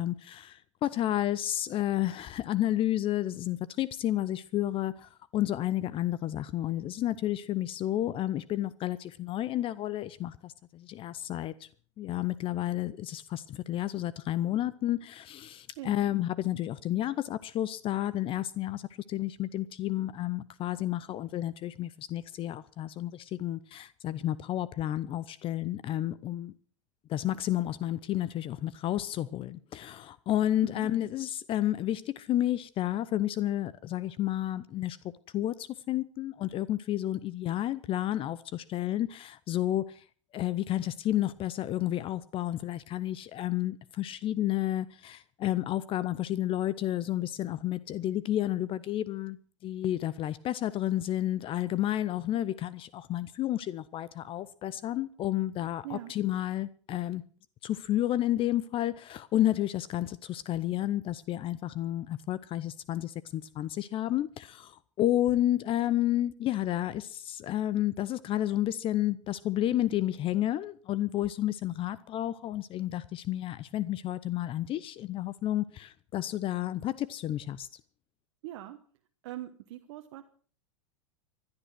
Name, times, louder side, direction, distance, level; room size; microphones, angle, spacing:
voice 1, 0.0-11.5 12.0-18.8 19.1-26.5 27.1-35.0 35.3-40.0 40.3-49.4 49.6-57.2 57.6-77.7, left 13 dB, 35° left, 0.7 m, -31 dB
voice 2, 78.4-78.8 79.2-80.2, right 14 dB, 60° right, 1.2 m, -41 dB
16.5 x 12.0 x 6.2 m
hypercardioid pair, 100°, 16 cm